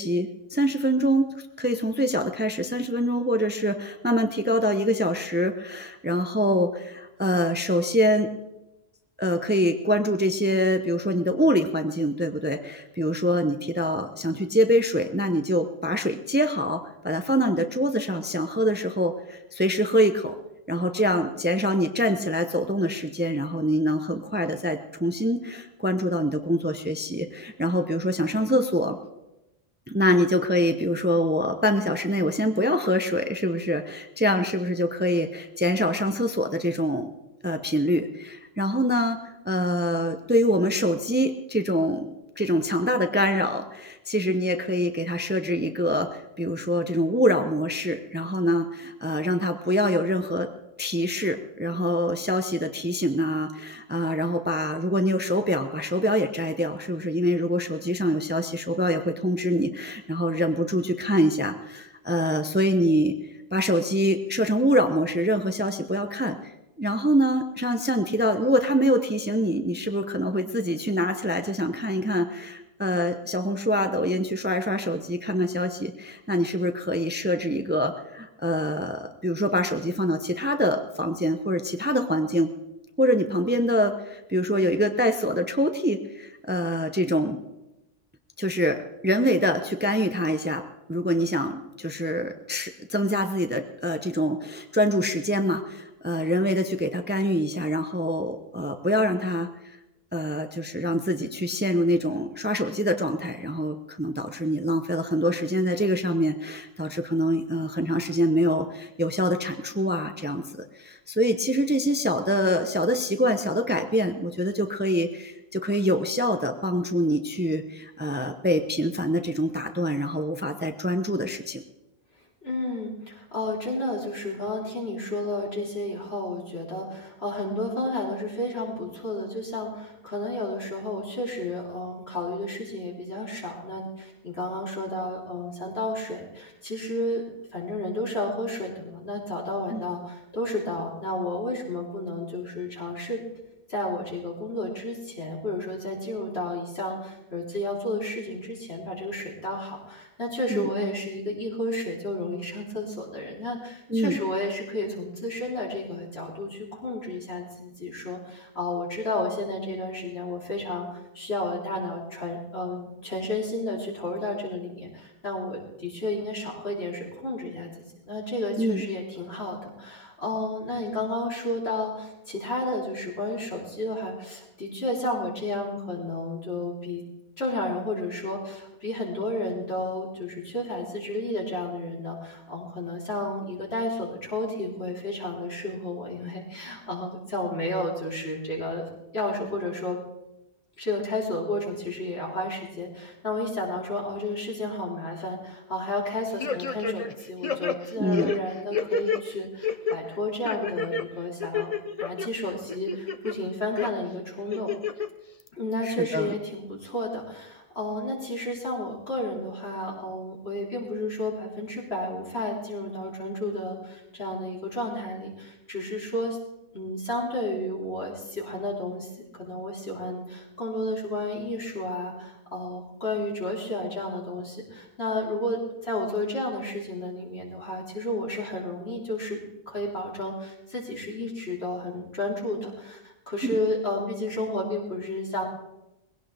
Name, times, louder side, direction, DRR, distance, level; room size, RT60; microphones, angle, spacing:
voice 1, 0.0-8.3 9.2-20.3 20.7-29.0 29.9-37.1 37.4-39.2 39.4-42.1 42.4-50.5 50.8-63.1 63.5-66.5 66.8-82.5 83.0-87.4 88.4-90.6 90.9-99.5 100.1-110.4 110.8-121.6 139.7-139.8 150.5-150.7 153.9-154.2 168.6-168.8 198.0-198.3 205.8-206.3 233.4-233.6, equal, 10° right, 7 dB, 0.7 m, -25 dB
voice 2, 122.4-137.2 137.5-143.2 143.7-177.0 177.4-188.9 189.1-190.0 190.8-201.7 202.0-204.7 205.5-216.4 216.7-229.4 229.7-235.4, left 1 dB, 75° left, -4 dB, 3.9 m, -31 dB
sound 1, 196.4-197.1 197.4-199.2 199.6-200.0 200.4-201.0 201.4-202.3 202.7-203.3 203.8-203.9 204.5-205.1 205.5-205.6, left 6 dB, 40° left, 0.7 m, -28 dB
21.0 x 16.5 x 3.4 m, 0.92 s
omnidirectional pair, 1.1 m